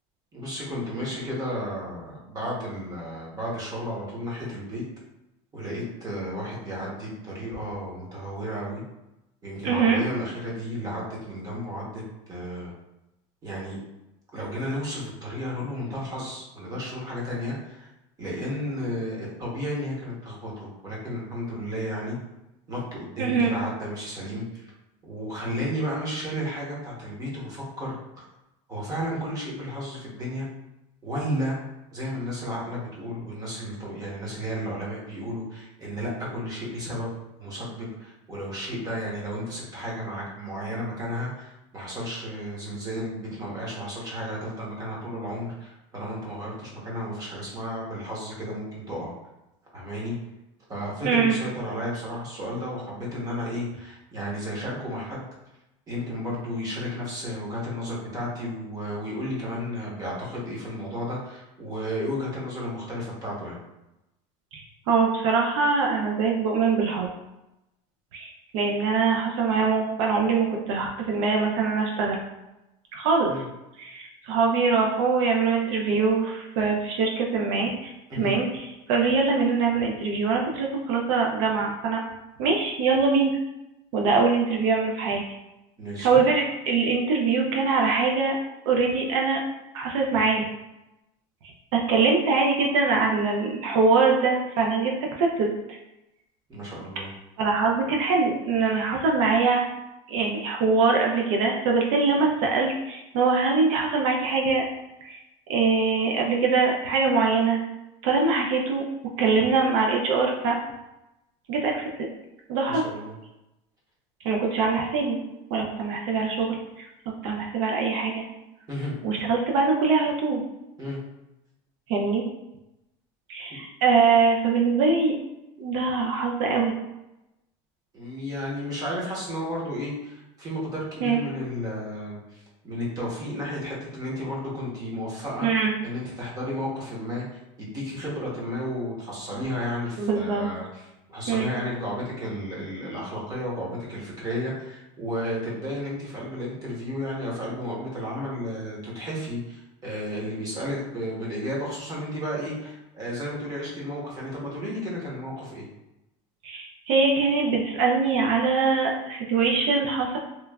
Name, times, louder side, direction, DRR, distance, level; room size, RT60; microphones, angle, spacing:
voice 1, 0.3-4.8 5.5-8.8 9.4-12.0 12.3-12.7 13.4-13.8 14.3-17.9 18.2-22.2 22.7-24.6 25.0-28.2 28.7-30.5 31.0-31.6 31.9-37.1 37.4-49.1 49.7-50.1 50.7-55.3 55.9-63.6 73.2-73.4 78.1-78.3 85.8-86.2 96.5-97.1 112.6-113.1 118.7-118.9 120.8-121.0 127.9-137.2 137.6-140.8 141.1-155.7, equal, 25° right, -4 dB, 0.9 m, -33 dB
voice 2, 9.6-10.0 23.2-23.6 51.0-51.4 64.5-67.1 68.1-72.2 72.9-73.3 73.8-82.0 82.4-83.4 83.9-85.2 86.0-88.4 88.7-89.4 89.7-90.5 91.7-94.9 95.2-95.8 97.4-99.6 100.1-104.6 105.0-105.2 105.5-107.6 108.0-108.8 109.2-110.6 111.5-111.9 112.5-112.8 114.2-115.2 115.5-116.9 117.2-118.2 119.0-120.4 121.9-122.2 123.3-125.2 125.6-126.7 131.0-131.2 135.4-135.7 140.0-140.5 141.3-141.5 156.4-160.2, right 4 dB, 75° right, 0 dB, 0.5 m, -23 dB
3.0 x 2.2 x 2.3 m, 0.93 s
supercardioid pair, 140°, 15 cm